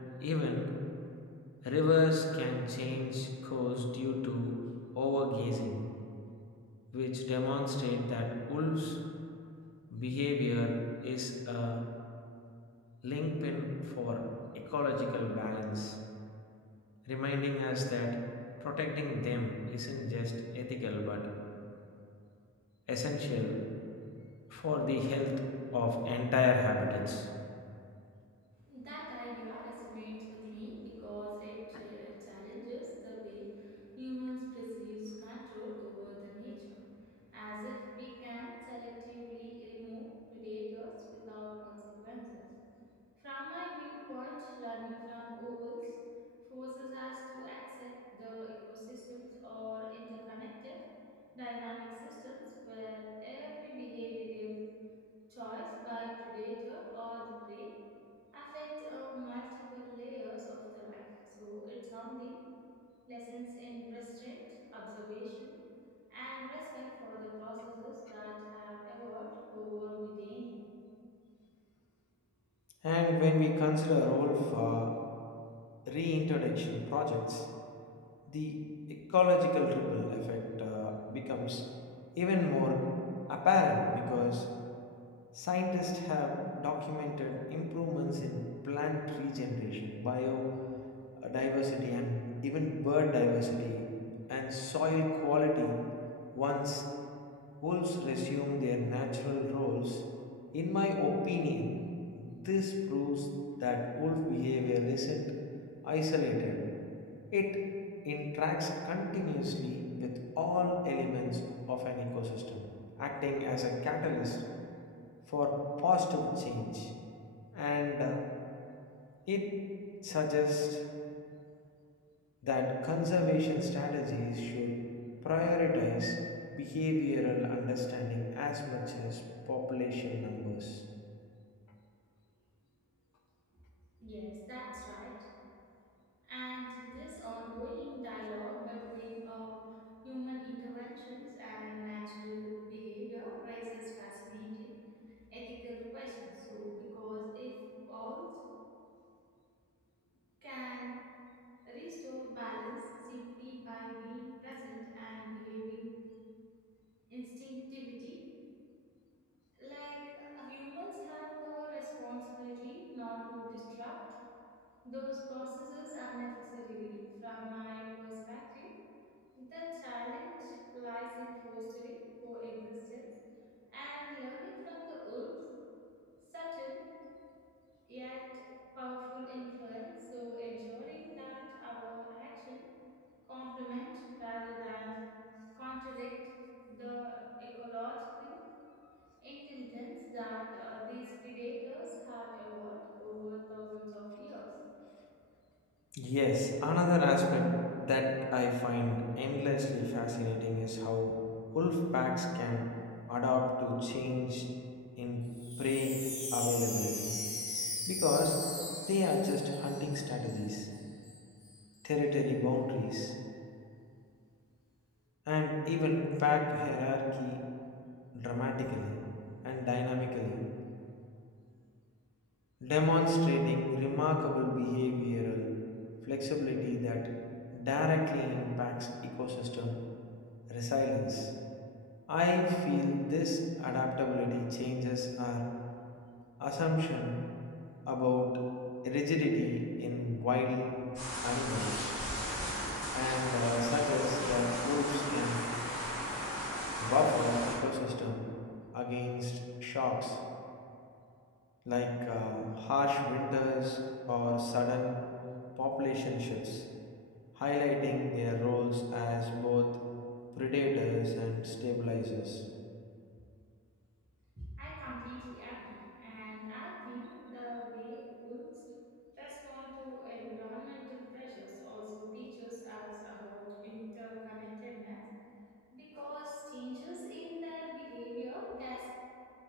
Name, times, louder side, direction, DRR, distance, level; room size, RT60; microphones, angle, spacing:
voice 1, 0.2-0.7 1.6-4.5 5.0-5.8 6.9-9.0 9.9-10.8 11.0-11.8 13.0-14.3 14.7-16.0 17.1-18.2 18.6-21.3 22.9-23.6 24.5-25.4 25.7-27.3 72.8-74.9 75.9-77.5 78.3-78.6 78.9-81.6 82.2-82.8 83.3-84.5 85.3-90.5 91.2-93.9 94.3-95.8 96.3-96.8 97.6-100.0 100.5-101.7 102.2-103.3 103.6-105.3 105.8-106.7 107.3-107.6 108.0-111.4 111.7-112.7 113.0-114.4 115.3-115.6 115.8-116.9 117.5-118.2 119.3-119.5 120.0-120.8 122.4-124.8 125.2-126.2 126.5-130.8 195.9-201.2 201.5-202.7 203.1-204.5 205.0-205.2 205.6-206.0 206.3-207.2 207.9-208.4 208.9-210.7 211.8-213.1 215.3-217.4 218.1-219.0 219.4-220.5 222.6-225.5 226.0-227.1 227.5-229.8 230.5-231.3 232.1-235.5 236.4-237.2 237.9-238.4 238.8-240.8 241.2-241.9 242.9-245.4 246.8-248.3 248.7-250.2 251.7-253.8 254.1-255.0 255.6-256.6 257.4-259.7 260.4-262.4, left 3 dB, 85° left, 3 dB, 0.3 m, -32 dB
voice 2, 28.5-42.5 43.2-46.0 46.5-50.8 51.3-54.6 55.3-57.7 58.3-61.0 61.4-62.4 63.1-65.5 66.1-70.6 134.0-135.3 136.2-139.8 140.0-144.7 145.1-147.5 147.9-148.3 150.4-150.9 151.6-155.9 157.1-158.2 159.6-164.0 164.8-168.7 169.4-173.1 173.7-175.4 176.3-176.8 177.9-178.5 178.8-182.6 183.3-185.0 185.5-186.2 186.6-188.4 189.2-194.5 264.4-268.5 269.1-275.0 275.7-278.9, equal, 45° right, -8 dB, 0.8 m, -45 dB
Wind chime, 205.2-210.5 210.7-210.8 211.0-211.5, left 2 dB, 15° left, 0.4 m, -39 dB
sound 1, 240.9-247.5, equal, 35° left, 1.1 m, -37 dB
3.0 x 2.3 x 3.1 m, 2.5 s
head